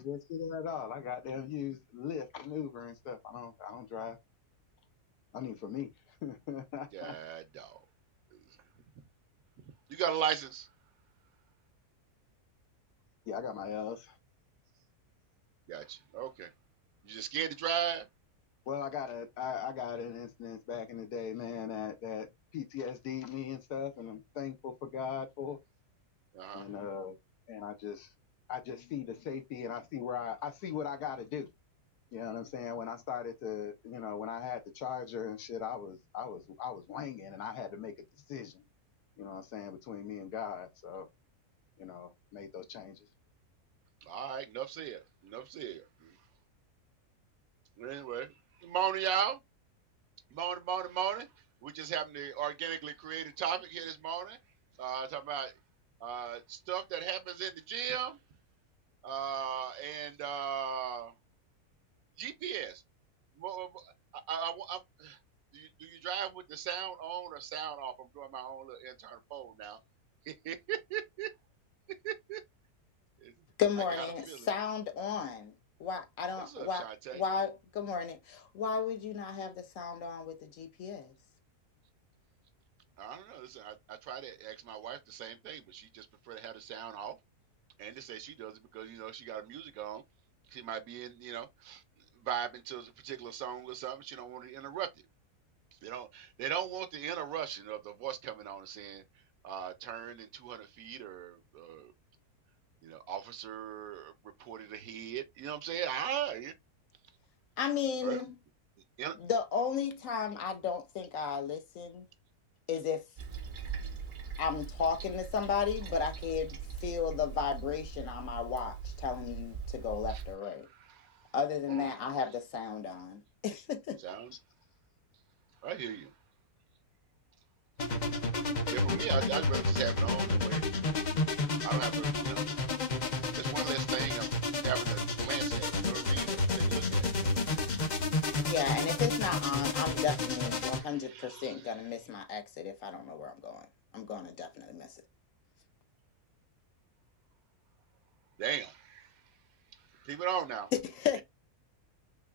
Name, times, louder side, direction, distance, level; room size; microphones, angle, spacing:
voice 1, 0.0-4.2 5.3-5.9 6.2-7.1 13.3-14.2 18.7-22.3 22.5-25.6 26.5-27.2 27.5-28.1 28.5-31.5 32.1-37.9 38.3-38.6 39.2-41.1 41.8-43.0, left 8 dB, 85° left, 1.3 m, -39 dB
voice 2, 6.9-7.8 9.9-10.7 15.7-16.5 17.0-18.1 26.3-26.7 44.0-46.2 47.8-48.3 48.6-49.4 50.3-51.3 51.6-54.4 54.8-55.5 56.0-58.2 59.0-61.1 62.2-62.8 63.4-65.2 65.5-69.8 70.3-71.3 72.0-72.4 73.2-73.3 74.0-74.5 76.4-77.2 83.0-87.2 87.8-90.0 90.5-91.8 92.2-94.9 95.8-99.0 99.4-101.9 102.8-104.1 104.4-106.5 108.0-108.2 109.0-109.2 120.1-120.2 120.9-121.1 121.7-121.9 124.0-124.3 125.6-126.1 128.7-130.6 131.6-132.5 133.4-137.6 139.9-140.0 140.6-141.7 148.4-149.1 149.9-150.7, right 9 dB, 70° right, 0.9 m, -38 dB
voice 3, 73.6-75.5 75.8-81.1 107.6-108.3 109.2-112.1 112.7-113.0 114.4-120.7 121.3-124.0 138.4-143.7 143.9-145.0 150.7-151.2, left 6 dB, 65° left, 0.9 m, -34 dB
Toilet flush, 113.2-120.4, right 6 dB, 50° right, 0.6 m, -41 dB
sound 1, 127.8-140.8, left 2 dB, 50° left, 0.5 m, -31 dB
3.7 x 3.3 x 2.3 m
omnidirectional pair, 1.7 m